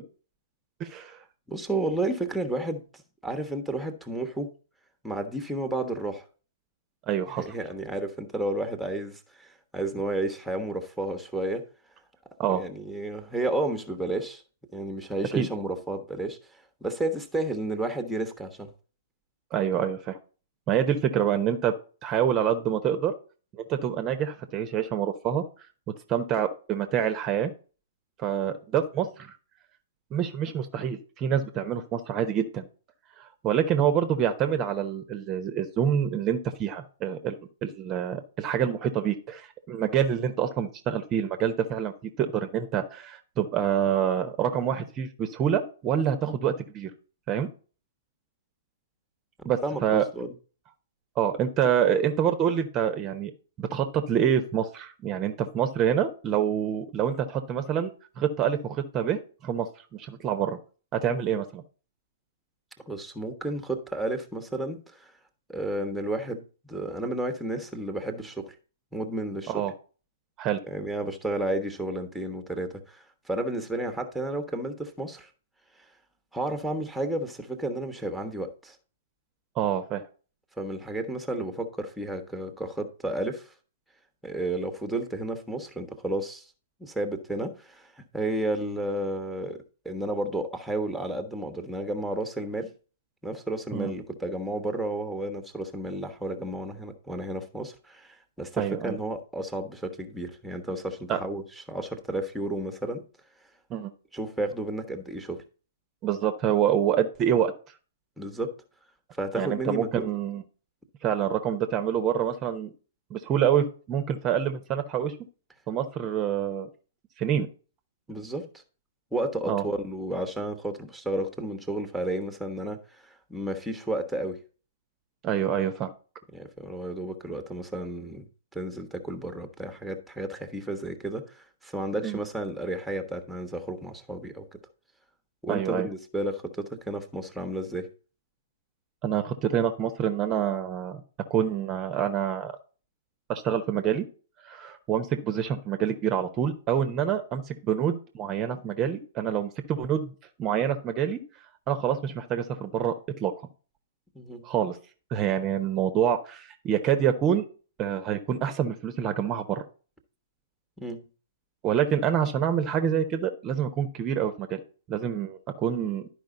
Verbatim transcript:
بص، هو والله الفكرة الواحد عارف انت الواحد طموحه معديه فيما بعد الراحة. ايوه حصل. يعني عارف انت لو الواحد عايز عايز ان هو يعيش حياة مرفهة شوية. اه يعني هي اه مش ببلاش، يعني مش هيعيش عيشة اكيد. مرفهة ببلاش. بس هي تستاهل ان الواحد يريسك عشانها. ايوه ايوه فاهم. ما هي دي الفكره بقى، ان انت تحاول على قد ما تقدر ان انت تبقى ناجح فتعيش عيشه مرفهه وتستمتع بمتاع الحياه. فده في مصر مش مش مستحيل، في ناس بتعمله في مصر عادي جدا. ولكن هو برضو بيعتمد على ال- ال- الزون اللي انت فيها، ال- ال- الحاجه المحيطه بيك، المجال اللي انت اصلا بتشتغل فيه، المجال ده فعلا فيه تقدر ان انت تبقى رقم واحد فيه بسهوله، ولا هتاخد وقت كبير. فاهم؟ بس ف فاهمك اصلا. اه انت انت برضه قول لي، انت يعني بتخطط لايه في مصر؟ يعني انت في مصر هنا، لو لو انت هتحط مثلا خطة ألف وخطة ب في مصر، مش هتطلع بره، هتعمل ايه مثلا؟ بس ممكن خطة ألف مثلا، آه، إن الواحد آه، أنا من نوعية الناس اللي بحب الشغل، مدمن للشغل. اه حلو. يعني أنا بشتغل عادي شغلانتين وتلاتة. فأنا بالنسبة لي حتى أنا لو كملت في مصر هعرف أعمل حاجة، بس الفكرة إن أنا مش هيبقى عندي وقت. اه فاهم. فمن الحاجات مثلا اللي بفكر فيها ك- كخطة ألف، آه، لو فضلت هنا في مصر أنت خلاص ثابت هنا. هي ال آه، إن أنا برضو أحاول على قد ما أقدر إن أنا أجمع رأس المال. نفس رأس المال اللي امم. كنت أجمعه بره هو هو نفس رأس المال اللي هحاول أجمعه وأنا هنا وأنا هنا في مصر. بس ايوه الفكرة إن ايوه. هو أصعب بشكل كبير. يعني أنت مثلا عشان لا. تحوش عشرة آلاف يورو مثلا، امم. شوف هياخدوا منك قد إيه شغل. بالظبط، هو وقد ايه وقت؟ بالظبط. فهتاخد يعني انت مني ممكن مجهود. فعلا الرقم ده تعمله بره مثلا بسهولة قوي، ممكن في اقل من سنة تحوشه. في مصر آه، سنين. بالظبط. وقت اه أطول، وعشان خاطر بشتغل أكتر من شغل فهلاقي مثلا إن أنا مفيش وقت قوي. ايوه ايوه فاهم. يعني فاهم، هو يا دوبك الوقت مثلا تنزل تاكل بره بتاع حاجات حاجات خفيفة زي كده. بس ما عندكش امم. مثلا الأريحية بتاعت إن أنا أنزل أخرج مع أصحابي أو كده. وأنت ايوه ايوه. بالنسبة لك خطتك هنا في مصر عاملة إزاي؟ انا خطتي هنا في مصر ان انا اكون انا اشتغل في مجالي، وامسك بوزيشن في مجالي كبير على طول، او ان انا امسك بنود معينه في مجالي. انا لو مسكت بنود معينه في مجالي، انا خلاص مش محتاج اسافر بره اطلاقا مهم. خالص. يعني الموضوع يكاد يكون آه، هيكون احسن من الفلوس اللي هجمعها بره. مم. ولكن انا عشان اعمل حاجه زي كده لازم اكون كبير قوي في مجالي، لازم اكون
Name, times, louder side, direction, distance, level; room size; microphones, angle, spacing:
voice 1, 0.8-1.2 7.1-7.6 12.4-12.6 15.3-15.5 19.5-20.2 20.7-21.7 22.0-23.1 23.5-25.4 26.1-27.5 28.2-29.3 30.1-32.7 33.2-46.9 47.3-47.5 49.4-50.1 51.2-53.3 53.6-60.6 60.9-61.6 69.5-69.7 70.4-70.6 79.6-80.1 93.7-93.9 98.6-99.0 101.1-101.2 103.7-103.9 106.0-107.5 109.3-110.4 111.0-112.7 113.1-115.1 115.7-116.7 117.2-117.5 119.5-119.6 125.2-125.9 132.0-132.2 135.5-135.9 139.0-141.0 141.3-142.6 143.3-144.1 144.4-150.1 150.4-151.2 151.7-152.9 153.2-153.3 154.4-154.8 155.1-157.4 157.8-159.6 161.6-164.6 164.9-166.1, right 9 dB, 25° right, 1.0 m, -27 dB
voice 2, 1.5-2.8 3.2-4.5 5.0-6.2 7.3-11.6 12.5-14.4 14.7-16.4 16.8-18.7 49.6-50.3 62.9-65.1 65.5-68.6 68.9-69.6 70.7-75.3 76.3-78.8 80.6-83.5 84.2-86.5 86.8-89.6 89.8-92.7 93.2-103.0 104.1-105.4 108.2-108.5 109.2-110.1 118.1-118.5 119.1-124.4 126.3-128.3 128.5-134.6 135.4-137.9 154.1-154.4 160.8-161.1, right 1 dB, ahead, 1.2 m, -32 dB
12.0 x 5.0 x 3.9 m
figure-of-eight pair, 115°, 0 cm